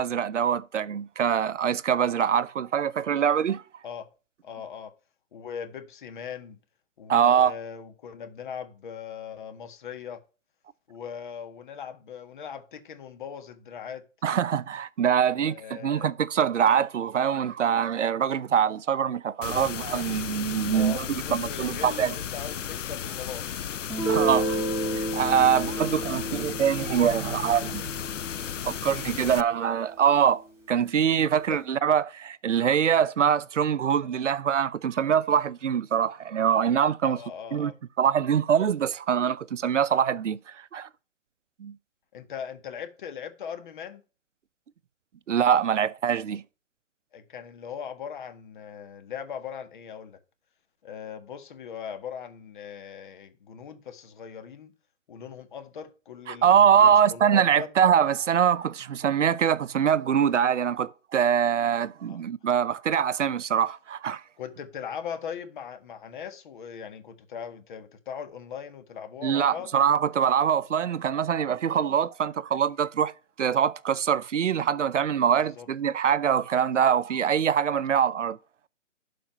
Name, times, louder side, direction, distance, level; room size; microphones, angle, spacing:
voice 1, 0.0-3.6 7.1-7.5 14.2-21.1 21.3-22.1 24.1-24.6 25.1-27.9 28.6-30.4 30.7-37.2 37.5-37.7 38.0-40.9 41.6-41.7 45.3-46.4 56.3-64.2 69.2-73.1 73.4-78.4, right 8 dB, 70° right, 0.7 m, -24 dB
voice 2, 4.4-4.9 5.3-6.6 7.0-10.2 10.9-14.0 15.2-16.1 20.7-23.5 31.5-31.6 37.0-37.7 42.1-44.0 47.1-50.2 50.8-54.7 55.1-57.7 62.1-62.2 64.4-69.7 75.6-75.7, left 7 dB, 40° left, 1.5 m, -39 dB
sound 1, 19.4-29.4, left 9 dB, 70° left, 0.6 m, -34 dB
Guitar, 23.9-29.4, right 2 dB, 5° right, 2.3 m, -31 dB
12.0 x 5.0 x 4.4 m
hypercardioid pair, 150°, 38 cm